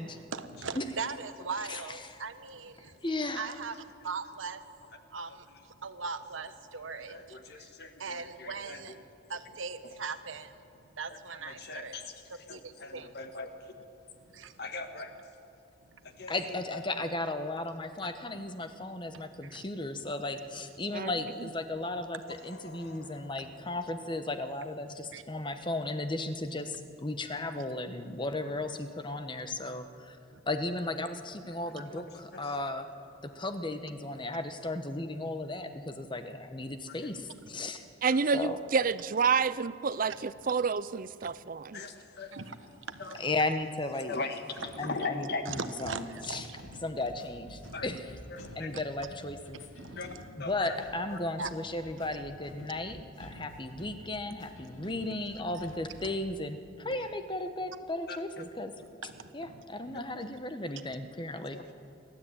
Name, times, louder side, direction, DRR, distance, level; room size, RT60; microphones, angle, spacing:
voice 1, 0.0-3.0 3.3-3.8 4.0-4.6 5.1-7.7 8.0-9.0 9.3-12.0 12.3-13.2 14.2-14.6 15.9-16.3 18.0-18.1 19.4-19.7 21.0-21.1 25.1-25.2 27.5-27.6 30.3-30.4 41.2-41.3 42.3-43.2 44.6-44.9 45.4-46.8 47.6-48.0 48.4-48.8 49.8-50.2 51.4-51.5 52.6-52.7 53.4-53.5 54.8-54.9 56.0-56.1 56.8-57.1 59.1-60.0, right 4 dB, 85° right, 10 dB, 1.3 m, -41 dB
voice 2, 3.0-3.5 16.3-30.2 30.5-32.9 33.2-37.8 38.3-38.6 43.2-44.2 44.8-46.4 46.8-48.1 48.5-49.6 50.4-58.7 59.3-61.6, left 2 dB, 25° left, 8 dB, 1.2 m, -35 dB
voice 3, 6.9-8.8 11.1-11.2 11.5-12.1 12.5-13.7 14.6-15.1 16.0-16.3 16.7-16.8 22.3-23.3 31.9-32.0 32.3-32.4 36.9-37.0 38.1-38.2 41.7-42.3 43.0-43.2 44.1-45.5 47.7-47.9 48.3-48.7 50.0-50.1 50.4-50.7 51.1-51.2 58.1-58.4 61.5-61.7, left 3 dB, 55° left, 7 dB, 1.7 m, -40 dB
voice 4, 38.0-41.8, right 5 dB, 45° right, 15 dB, 0.5 m, -29 dB
sound 1, 46.6-56.2, left 1 dB, 85° left, 2.5 m, -51 dB
29.0 x 13.0 x 8.8 m, 2.7 s
head